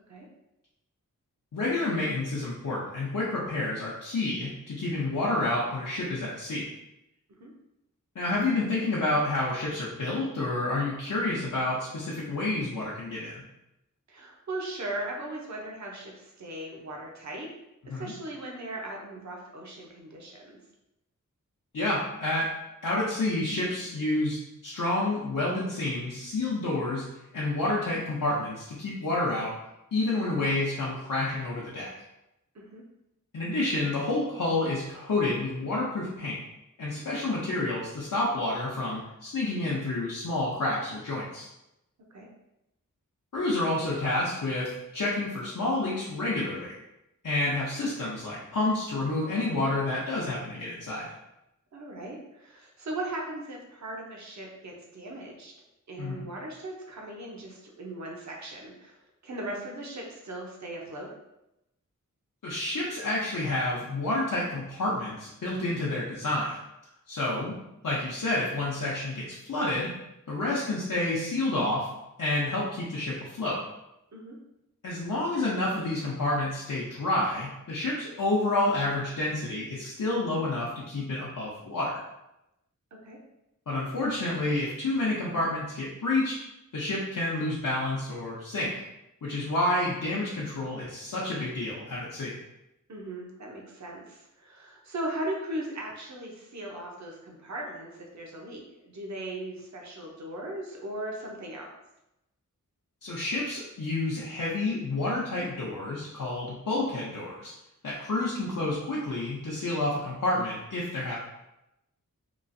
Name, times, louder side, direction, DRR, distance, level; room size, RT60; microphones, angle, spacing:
voice 1, 1.5-6.7 8.2-13.4 17.9-18.1 21.7-22.5 22.8-27.0 27.3-29.5 29.9-31.9 33.3-36.4 36.8-41.5 43.3-46.7 47.2-51.1 56.0-56.3 62.4-66.6 67.1-67.5 67.8-69.9 70.3-71.9 72.2-73.6 74.8-82.0 83.7-86.4 86.7-88.7 89.2-92.4 103.0-107.5 107.8-111.2, left 2 dB, 70° left, -7 dB, 0.6 m, -29 dB
voice 2, 14.1-17.5 17.8-20.6 32.5-32.8 42.1-42.3 51.7-55.5 55.9-59.0 59.2-61.1 74.1-74.4 83.0-83.2 92.9-101.7, right 1 dB, 55° right, -1 dB, 0.7 m, -38 dB
3.0 x 2.3 x 2.6 m, 0.89 s
wide cardioid pair, 75°, 33 cm